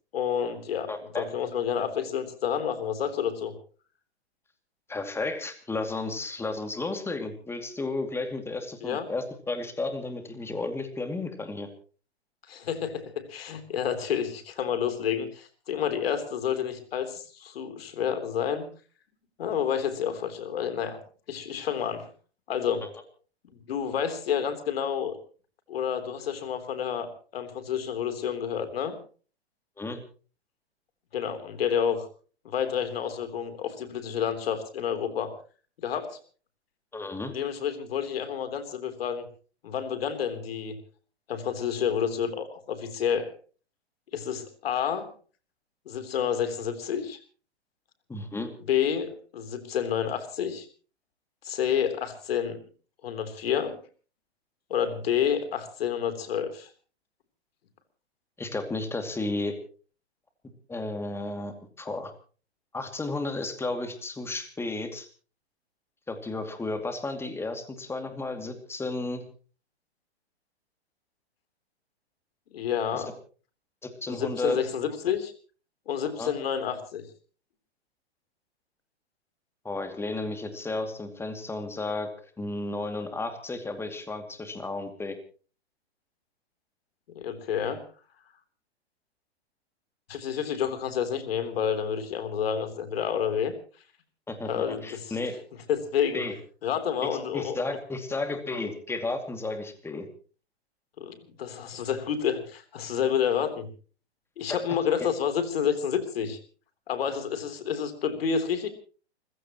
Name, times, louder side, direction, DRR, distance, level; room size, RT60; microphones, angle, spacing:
voice 1, 0.1-3.5 8.8-9.1 12.5-18.7 19.4-21.0 21.3-22.1 22.5-22.9 23.5-25.2 25.7-29.0 31.1-32.1 32.5-35.3 35.8-36.2 37.3-39.2 39.6-40.8 41.3-43.3 44.1-45.1 45.9-47.2 48.7-50.7 51.4-52.6 53.0-53.8 54.7-56.7 72.5-73.1 74.1-75.3 75.9-77.1 87.1-87.8 90.1-93.5 94.4-95.2 95.7-96.2 96.6-97.6 101.0-103.7 104.4-106.4 106.9-108.7, left 8 dB, 60° left, 9 dB, 3.6 m, -29 dB
voice 2, 0.9-1.3 4.9-11.7 29.8-30.0 36.9-37.3 48.1-48.5 58.4-59.6 60.7-62.1 62.7-65.1 66.1-69.2 72.9-73.0 73.8-74.6 76.1-76.3 79.6-82.1 82.4-85.2 94.3-95.4 96.1-96.3 97.3-100.1 104.5-104.6 105.0-105.1, left 2 dB, 5° left, 7 dB, 2.5 m, -33 dB
29.5 x 15.5 x 3.0 m, 0.39 s
hypercardioid pair, 120°, 33 cm